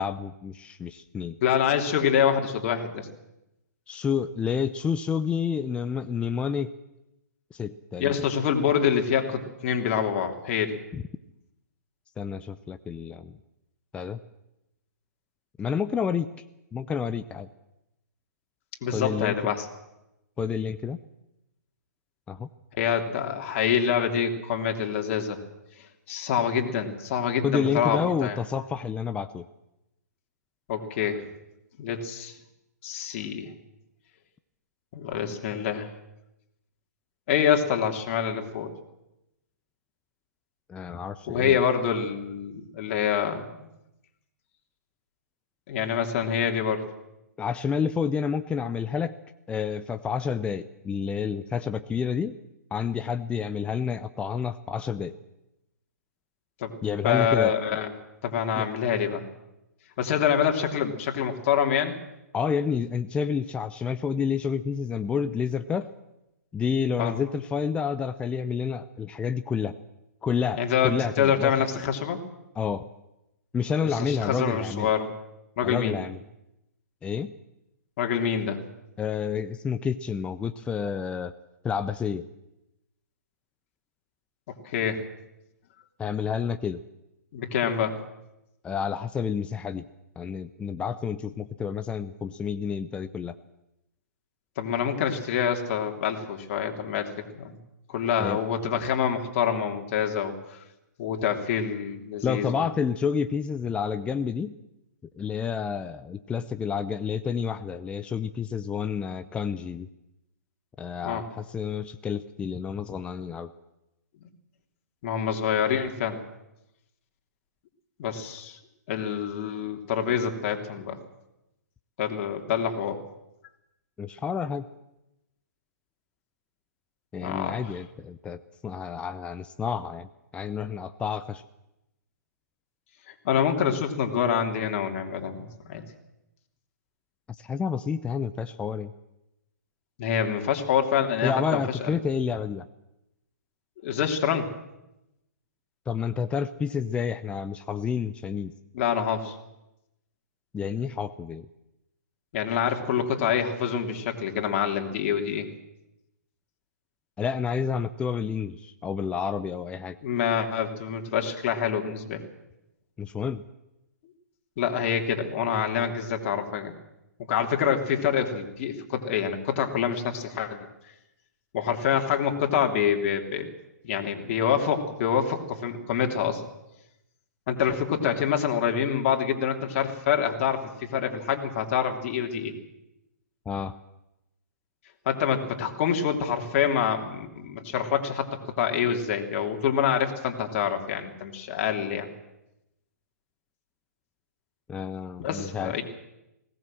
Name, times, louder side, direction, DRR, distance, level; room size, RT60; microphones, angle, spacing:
voice 1, 0.0-1.4 3.9-6.7 7.5-8.2 10.9-11.0 12.2-13.3 13.9-14.2 15.6-16.3 16.7-17.5 18.9-19.4 20.4-21.0 22.3-22.5 27.4-29.4 40.7-41.6 47.4-49.2 49.5-52.4 52.7-55.2 56.8-57.5 58.5-58.7 62.3-65.9 66.5-69.8 70.2-71.7 72.6-72.9 73.5-74.9 75.6-76.2 77.0-77.3 79.0-81.3 81.6-82.3 86.0-86.8 88.6-89.9 90.2-93.4 98.2-98.4 102.2-104.5 105.2-109.9 110.8-113.5 124.0-124.7 127.1-131.4 137.4-138.9 141.2-142.7 145.9-148.5 150.5-151.5 157.2-160.0 163.0-163.4 183.5-183.7 194.7-195.7, left 6 dB, 10° left, 10 dB, 0.6 m, -29 dB
voice 2, 1.4-3.1 8.0-10.7 18.8-19.7 22.8-25.4 26.1-28.4 30.7-31.2 31.8-32.3 32.8-33.5 34.9-35.9 37.3-38.7 41.3-43.7 45.7-46.8 56.6-56.7 57.0-57.9 58.2-59.2 60.0-62.0 67.0-67.1 70.6-72.2 73.8-75.1 75.6-76.0 78.0-78.6 84.6-85.0 87.3-88.0 94.6-97.1 97.4-97.5 97.9-100.4 101.0-102.6 111.0-111.2 115.0-116.2 118.0-118.6 118.9-121.0 122.0-123.0 127.2-127.7 133.2-135.8 140.0-142.0 143.8-144.5 148.7-149.4 152.3-155.5 160.0-162.2 164.6-166.7 167.3-170.6 171.5-173.5 173.8-176.4 177.5-182.5 185.0-188.3 188.6-192.1 195.2-195.8, left 8 dB, 40° left, 4 dB, 3.1 m, -26 dB
20.0 x 18.0 x 7.7 m, 0.90 s
figure-of-eight pair, 130°, 10 cm